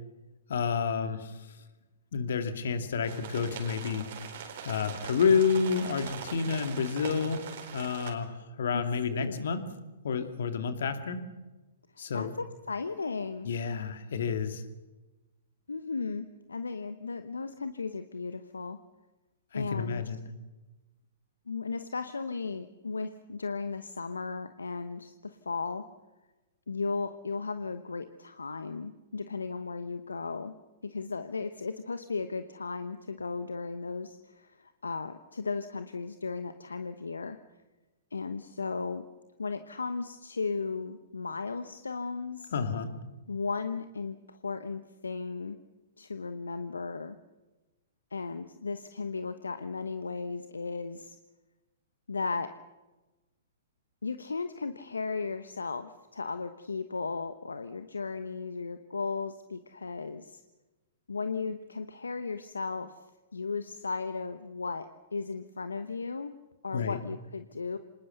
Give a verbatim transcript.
Um, there's a chance that I could go to maybe uh, Peru, Argentina, and Brazil uh, around maybe next month or, or the month after. So, That's exciting. yeah, it is. Hmm. And they, the, those countries are beautiful. I can And imagine. and especially with during the summer and the fall, you'll you'll have a great time depending on where you go because uh, it's it's supposed to be a good time to go during those uh to those countries during that time of year. And so when it comes to milestones, Uh huh. one important thing to remember, and this can be looked at in many ways, is that you can't compare yourself to other people or your journeys or your goals because when you compare yourself, you lose sight of what is in front of you or Right. what you could do.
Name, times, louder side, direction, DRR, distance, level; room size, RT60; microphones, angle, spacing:
voice 1, 0.5-1.5 2.1-4.1 4.6-7.5 7.7-9.6 10.0-11.2 12.0-12.3 13.4-14.6 19.5-20.2 42.5-42.9 66.7-67.0, left 6 dB, 65° left, 8 dB, 2.5 m, -29 dB
sound 1, 3.0-8.1, right 7 dB, 55° right, 4.1 m, -42 dB
voice 2, 8.7-9.5 12.1-13.5 15.7-18.8 19.5-20.0 21.5-25.8 26.7-30.5 30.8-37.4 38.1-39.1 39.4-42.5 43.3-45.6 46.0-47.2 48.1-51.2 52.1-52.5 54.0-60.4 61.1-62.9 63.3-66.3 66.6-67.8, left 4 dB, 85° left, 10 dB, 1.0 m, -35 dB
26.5 x 19.5 x 6.6 m, 1.1 s
hypercardioid pair, 120°, 0 cm